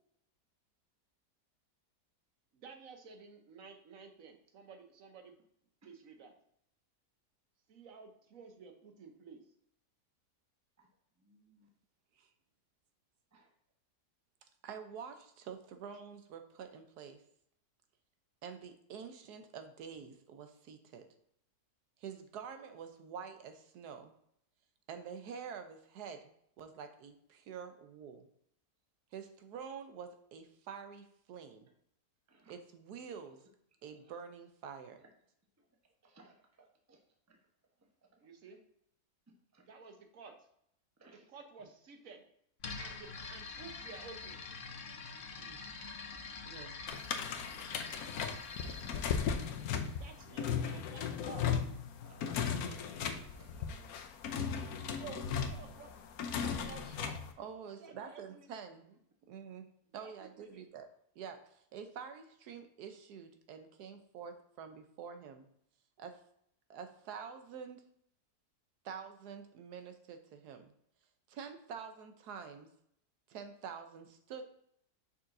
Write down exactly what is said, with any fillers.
Daniel said in nine ten, somebody, somebody please read that. See how thrones were put in place. I watched till thrones were put in place, and the Ancient of Days was seated. His garment was white as snow, and the hair of his head was like a pure wool. His throne was a fiery flame, its wheels a burning fire. You see, that was the court. The court was seated, and books were open. Yes. That's the Oh, that's in ten. Mm-hmm. Oh, yeah, I did read that. Yeah. A fiery stream issued and came forth from before him. A, a thousand thousand ministered to him. Ten thousand times ten thousand stood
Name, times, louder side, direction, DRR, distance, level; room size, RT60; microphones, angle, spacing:
voice 1, 2.5-5.4 5.8-6.3 7.7-9.4 38.2-38.6 39.7-40.5 41.1-42.2 42.7-44.4 47.8-47.9 49.9-51.5 55.0-57.2 57.6-59.0 60.0-60.7, right 5 dB, 60° right, 5 dB, 1.2 m, -53 dB
voice 2, 11.2-11.7 13.3-13.5 32.3-32.5 35.0-35.1 35.6-35.7 36.0-37.0 37.3-37.4 37.8-38.2 39.5-39.6 41.0-41.3 49.2-50.0 50.3-50.5 52.0-52.5 52.9-53.7 54.0-54.1 56.5-56.6, right 3 dB, 15° right, 2 dB, 0.7 m, -64 dB
voice 3, 14.6-17.2 18.4-21.0 22.0-24.1 24.9-26.3 26.6-28.3 29.1-31.7 32.5-33.4 33.8-35.0 45.4-45.6 46.4-46.8 54.9-55.1 57.4-58.9 59.3-59.6 59.9-60.9 61.2-65.5 66.0-66.2 66.7-67.8 68.8-70.7 71.3-72.7 73.3-74.4, right 7 dB, 85° right, 7 dB, 1.3 m, -47 dB
sound 1, 42.6-50.4, left 4 dB, 55° left, 0.6 m, -46 dB
sound 2, 46.9-57.3, left 7 dB, 75° left, 1.1 m, -36 dB
6.5 x 5.6 x 2.6 m, 0.70 s
omnidirectional pair, 1.7 m